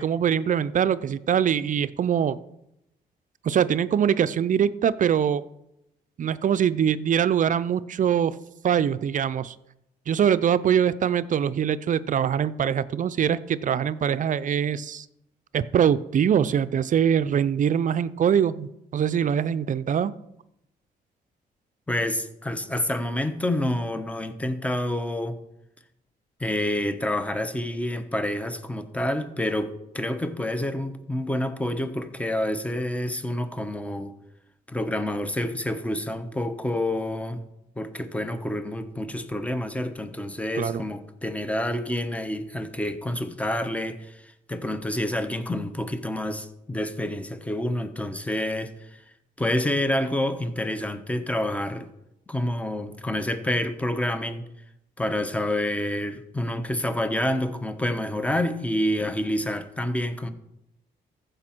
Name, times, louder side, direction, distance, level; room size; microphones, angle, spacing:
voice 1, 0.0-2.4 3.4-5.4 6.2-8.4 8.6-9.5 10.1-15.1 15.5-20.1 40.6-40.8, right 8 dB, 50° right, 0.4 m, -23 dB
voice 2, 21.9-25.4 26.4-34.1 34.7-37.4 37.8-49.0 49.4-51.9 52.3-54.5 55.0-60.3, left 1 dB, 10° left, 0.9 m, -28 dB
14.5 x 5.1 x 4.5 m
cardioid pair, 75°, 17 cm